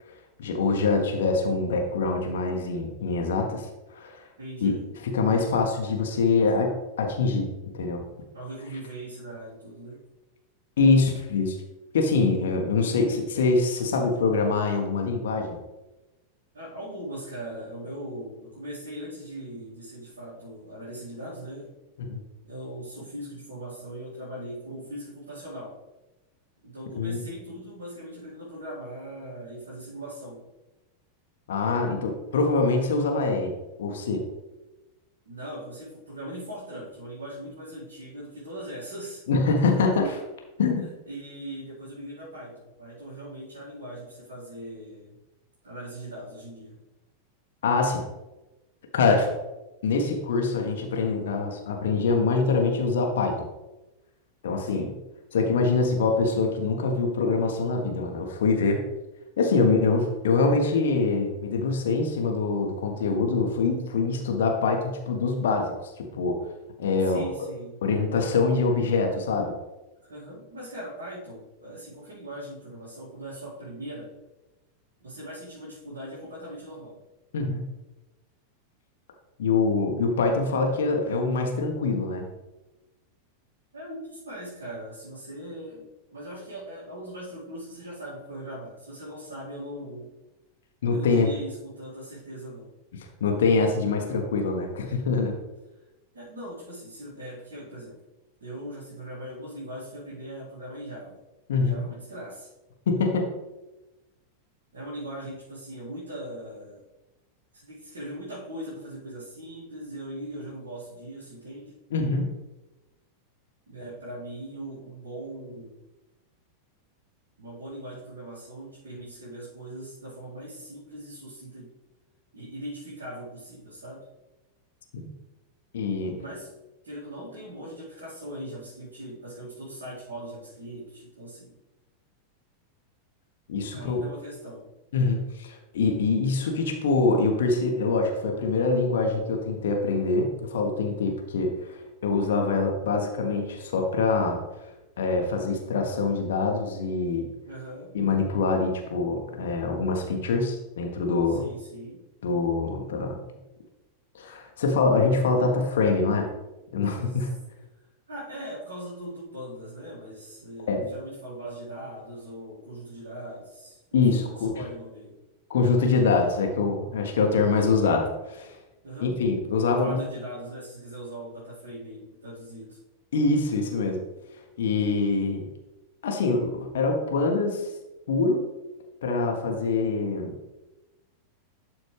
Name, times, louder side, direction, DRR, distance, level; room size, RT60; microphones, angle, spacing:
voice 1, 0.4-3.7 3.9-4.2 4.6-4.7 5.0-6.7 7.0-8.0 10.8-11.6 11.9-15.6 22.0-22.2 26.9-27.2 31.5-34.2 39.3-40.2 40.6-40.9 47.6-48.0 48.9-49.3 49.8-53.5 54.4-54.9 55.3-58.8 59.4-66.4 66.8-67.3 67.8-69.6 77.3-77.7 79.4-82.3 90.8-91.3 92.9-95.4 101.5-101.8 102.9-103.3 111.9-112.3 124.9-125.1 125.7-126.2 133.5-134.0 134.9-141.5 142.0-144.4 145.0-147.3 147.9-151.4 152.2-153.2 154.1-156.3 156.7-157.3 160.7-160.8 163.9-164.6 165.5-168.6 169.0-170.0 173.1-174.0 174.6-175.4 176.0-177.7 178.1-178.4 179.0-180.5, left 4 dB, 60° left, 3 dB, 1.2 m, -24 dB
voice 2, 4.4-4.9 6.4-6.5 8.3-10.0 16.5-21.7 22.4-25.8 26.6-30.4 35.2-39.2 40.8-45.2 45.6-46.8 54.6-54.9 67.0-67.8 70.0-74.1 75.0-77.0 83.7-90.1 90.9-92.7 96.1-98.0 98.4-101.2 101.6-102.5 104.7-106.9 107.5-111.7 113.7-115.9 117.4-121.7 122.3-124.1 126.2-126.5 126.8-131.5 133.7-134.7 147.4-147.9 151.3-152.0 158.1-165.2 168.8-169.3 169.6-172.8, right 1 dB, 65° right, -9 dB, 2.5 m, -40 dB
12.0 x 4.3 x 3.4 m, 1.0 s
figure-of-eight pair, 90°, 0 cm